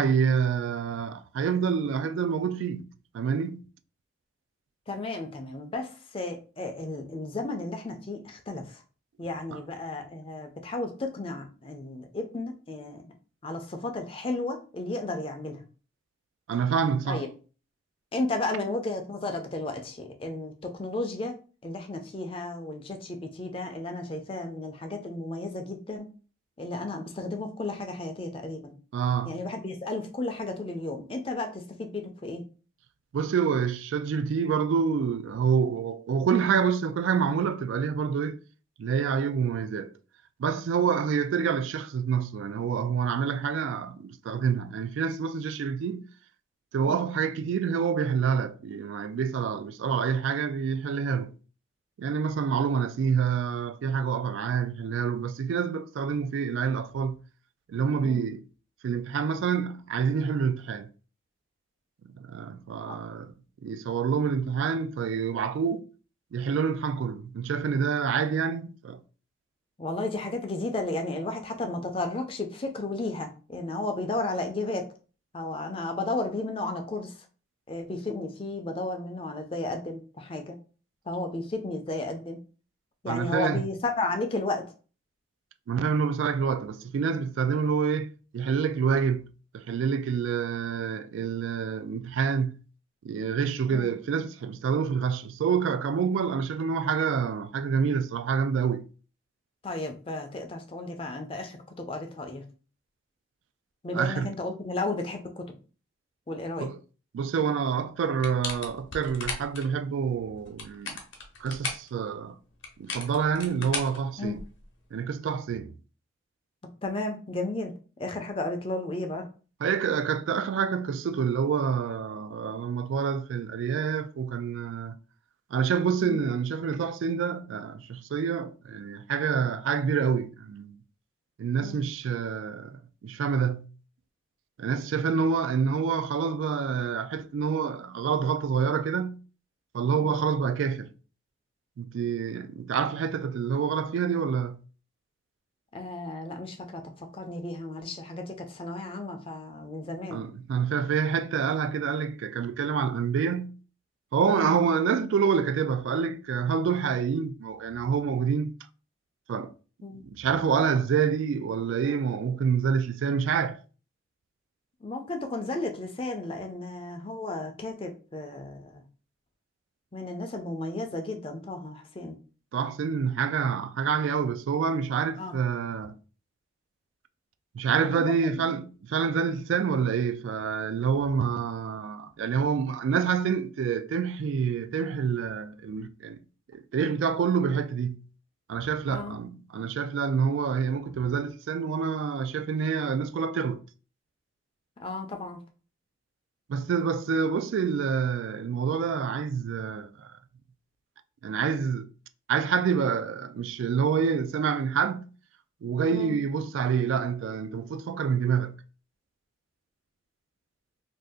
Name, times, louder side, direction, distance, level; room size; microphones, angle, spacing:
voice 1, 0.0-2.9 3.1-3.6 9.5-9.6 16.5-17.2 28.9-29.4 33.1-38.4 38.8-39.9 40.4-46.0 46.7-51.3 52.0-57.2 57.7-58.4 58.8-60.9 62.2-63.3 63.6-65.8 66.3-69.0 83.1-83.7 85.7-92.6 93.0-98.8 103.9-104.3 106.6-106.8 107.1-111.0 111.4-112.4 112.8-114.4 114.9-115.7 119.6-125.0 125.5-130.8 131.4-133.7 134.6-139.2 139.7-140.9 141.8-144.6 150.1-153.5 154.1-158.6 159.3-159.5 160.0-163.6 172.5-176.0 177.5-186.2 186.5-188.0 188.5-193.6 196.5-200.1 201.2-201.9 202.3-205.0 205.6-208.6, right 6 dB, 85° right, 0.3 m, -27 dB
voice 2, 4.9-8.8 9.2-13.1 13.4-15.6 17.1-17.3 18.1-21.4 21.6-26.1 26.6-28.7 29.2-32.4 46.9-47.0 58.0-58.2 62.9-63.0 69.8-74.9 75.3-77.1 77.7-80.6 81.1-82.4 83.0-84.6 93.7-93.9 99.6-102.4 103.8-105.4 106.3-106.7 114.2-114.4 116.8-117.7 118.0-119.3 126.0-126.2 131.6-131.8 140.0-140.1 145.7-150.2 154.3-154.5 159.8-160.0 164.8-168.8 169.9-172.2 175.2-175.3 177.7-178.3 188.9-189.2 194.8-195.4 205.9-206.1, left 2 dB, 30° left, 0.4 m, -33 dB
sound 1, 108.2-109.7 110.4-111.9 112.6-114.6, left 4 dB, 80° left, 0.7 m, -36 dB
2.6 x 2.3 x 3.5 m
head